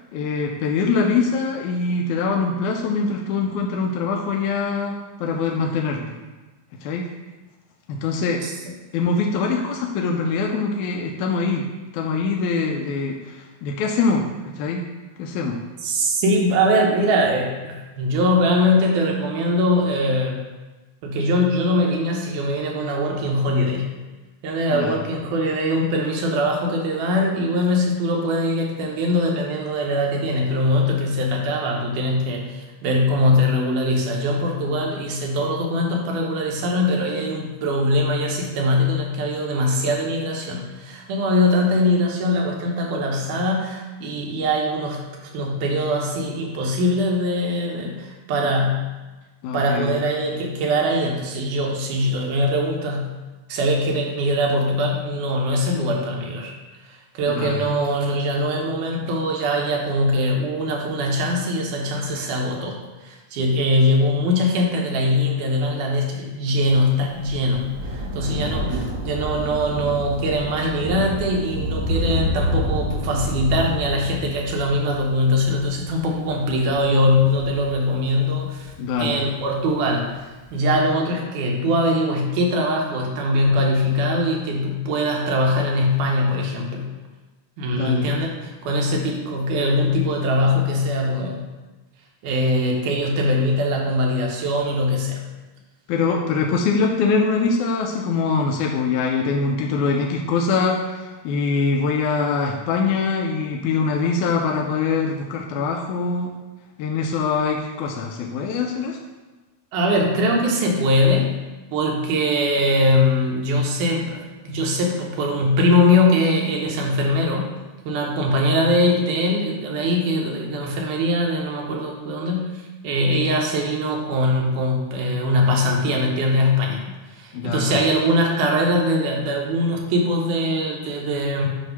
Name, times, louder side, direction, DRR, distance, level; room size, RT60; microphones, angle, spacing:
voice 1, 0.1-6.2 6.8-7.1 7.9-8.4 8.9-11.7 11.9-14.3 14.6-14.8 15.2-15.6 24.7-25.0 49.4-49.9 57.2-57.7 78.8-79.2 87.8-88.1 95.9-106.3 106.8-109.0 127.3-127.8, left 4 dB, 85° left, 1 dB, 2.0 m, -23 dB
voice 2, 15.8-20.4 21.0-23.9 24.4-45.0 45.3-48.8 49.5-53.1 53.5-56.5 56.9-62.8 63.0-78.7 79.0-80.1 80.5-86.9 87.6-91.4 92.2-95.2 109.7-111.3 111.7-117.5 117.9-122.5 122.8-126.8 127.2-131.5, left 1 dB, 85° right, 0 dB, 2.5 m, -22 dB
Thunder, 66.7-79.6 80.4-80.5, equal, 70° right, 2.1 m, -29 dB
7.9 x 2.7 x 5.7 m, 1.2 s
omnidirectional pair, 3.5 m